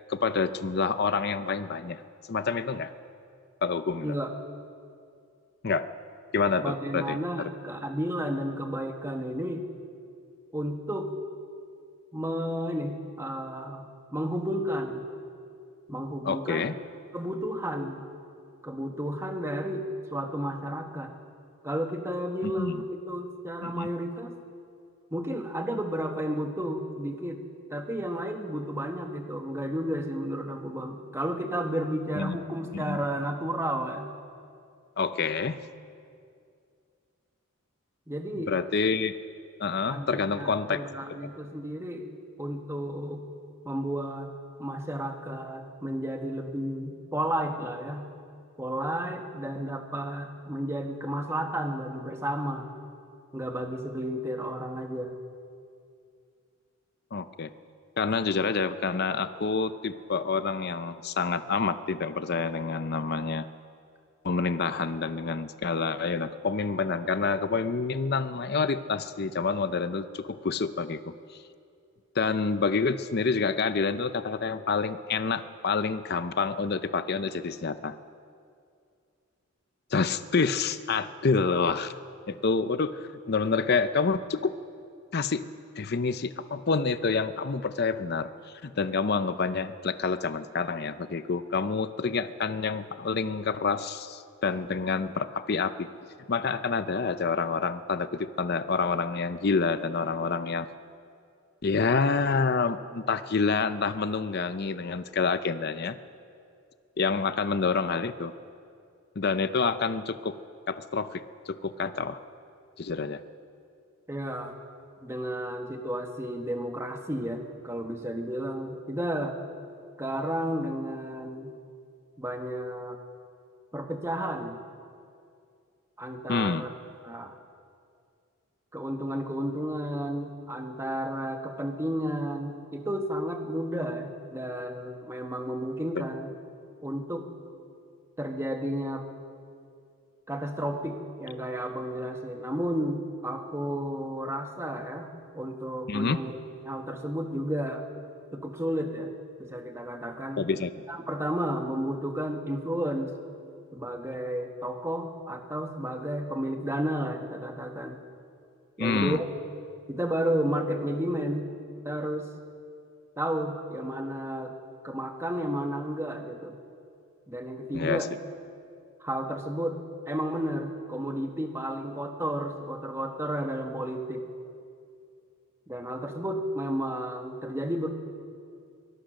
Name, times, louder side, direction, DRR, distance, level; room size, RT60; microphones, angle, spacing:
voice 1, 0.1-2.0 2.3-2.9 3.6-4.2 5.6-5.9 6.3-7.2 16.2-16.7 22.4-22.8 23.6-23.9 32.2-32.4 32.7-33.0 35.0-35.6 38.5-39.1 39.6-40.8 57.1-57.5 58.0-63.5 64.2-71.1 72.2-78.0 79.9-82.0 82.3-84.5 85.1-85.4 85.8-88.3 88.6-95.9 96.3-100.7 101.6-106.0 107.0-108.3 109.2-110.4 110.7-112.2 112.8-113.2 126.3-126.7 145.9-146.2 150.4-150.7 158.8-159.2 167.7-168.1, left 4 dB, 45° left, 12 dB, 0.6 m, -28 dB
voice 2, 6.6-9.6 10.5-11.1 12.1-15.0 15.9-16.7 17.1-18.1 18.6-21.1 21.6-24.3 25.1-27.4 27.7-34.1 38.1-38.5 39.9-42.1 42.4-43.2 43.6-44.3 44.6-48.1 48.6-52.7 53.3-55.1 114.1-114.6 115.0-119.4 120.0-121.5 122.2-123.0 123.7-124.6 126.0-126.7 127.0-127.3 128.7-136.3 136.8-137.3 138.2-139.1 140.3-145.1 145.3-147.8 148.3-149.1 149.4-150.5 150.9-153.1 153.7-158.0 158.8-159.3 159.9-161.5 161.8-162.3 163.2-164.5 164.8-166.6 167.3-168.1 169.0-169.8 170.0-174.2 175.7-177.9, equal, 10° right, 3 dB, 1.5 m, -32 dB
23.0 x 18.0 x 6.4 m, 2.4 s
head